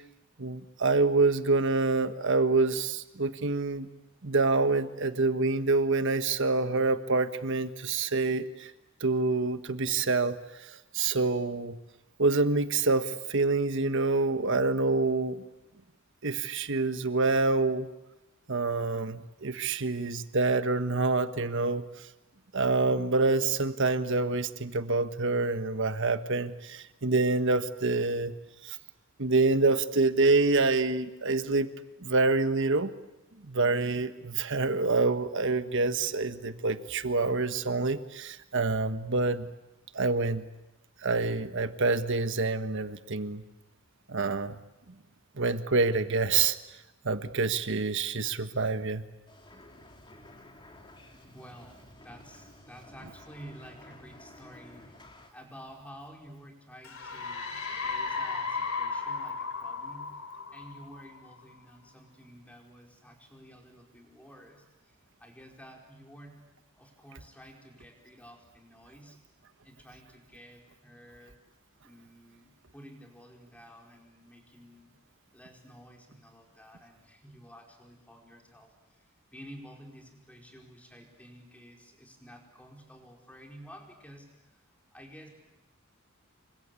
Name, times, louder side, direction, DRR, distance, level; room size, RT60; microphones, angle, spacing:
voice 1, 0.4-3.9 4.2-8.7 9.0-11.8 12.2-15.4 16.2-17.9 18.5-22.1 22.5-28.3 28.6-28.8 29.2-31.7 32.0-32.9 33.4-39.5 39.9-40.4 41.0-43.4 44.1-44.6 45.4-46.6 47.0-49.0 53.0-53.1, right 3 dB, 60° right, 10 dB, 1.4 m, -27 dB
sound 1, 49.3-55.3, left 1 dB, 25° left, 3.6 m, -52 dB
voice 2, 51.3-55.0 55.3-64.9 65.2-69.2 69.6-71.4 71.8-74.9 75.3-84.6 84.9-85.3, equal, 5° left, 1 dB, 4.9 m, -51 dB
Ghost Scream, 56.8-61.4, left 4 dB, 70° left, 4.1 m, -35 dB
28.0 x 25.0 x 8.4 m, 1.0 s
head